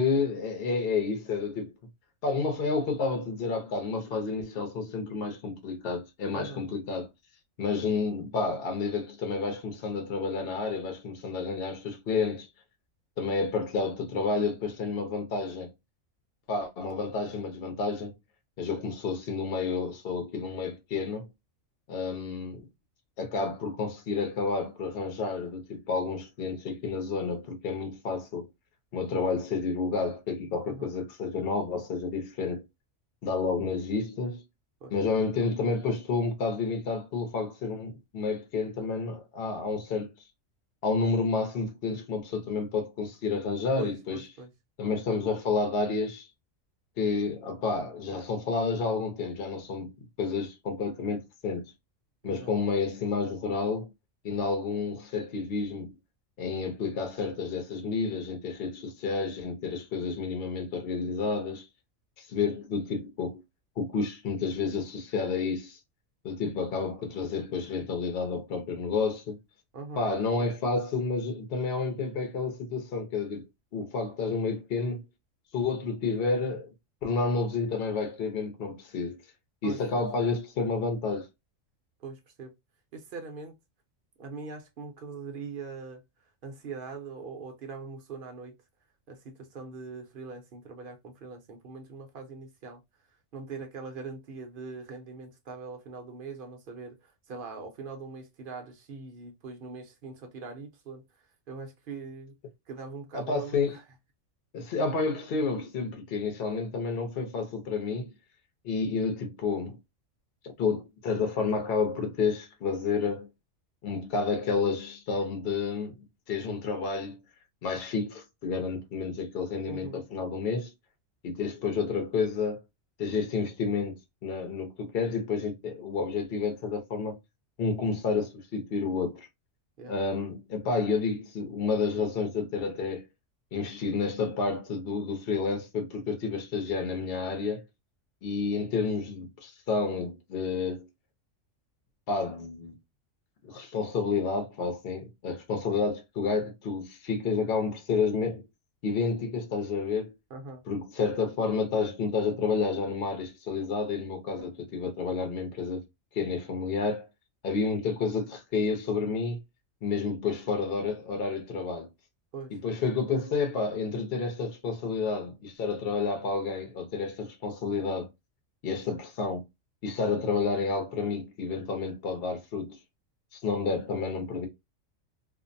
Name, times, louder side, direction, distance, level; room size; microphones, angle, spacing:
voice 1, 0.0-1.7 2.2-7.1 7.6-12.5 13.2-15.7 16.5-18.1 18.6-21.3 21.9-22.7 23.2-28.5 28.9-32.6 33.2-34.4 34.9-40.1 40.8-44.3 44.8-46.3 47.0-51.6 52.2-53.9 54.2-55.9 56.4-61.6 62.2-63.4 63.8-65.8 66.2-69.4 70.0-73.5 73.7-75.0 75.5-76.7 77.0-79.2 79.6-81.3 103.1-103.8 104.5-108.1 108.6-109.8 110.6-113.3 113.8-116.0 116.3-117.2 117.6-120.7 121.2-122.6 123.0-123.9 124.2-127.2 127.6-129.3 129.9-133.0 133.5-137.6 138.2-140.9 142.1-142.7 143.4-148.4 148.8-150.1 150.7-155.8 156.1-157.1 157.4-159.4 159.8-161.9 162.5-168.1 168.6-169.4 169.8-172.8 173.3-174.5, left 4 dB, 55° left, 0.8 m, -30 dB
voice 2, 6.3-6.7 30.7-30.9 34.8-34.9 43.8-44.5 52.2-52.5 69.7-70.0 70.4-70.5 79.6-80.1 82.0-82.5 82.9-83.6 84.2-86.0 86.4-88.6 89.1-92.8 93.3-101.0 101.5-102.3 102.7-103.8 119.7-120.0 129.8-130.0 150.3-150.6 162.3-162.5, right 4 dB, 55° right, 0.7 m, -42 dB
2.5 x 2.1 x 2.5 m
omnidirectional pair, 1.4 m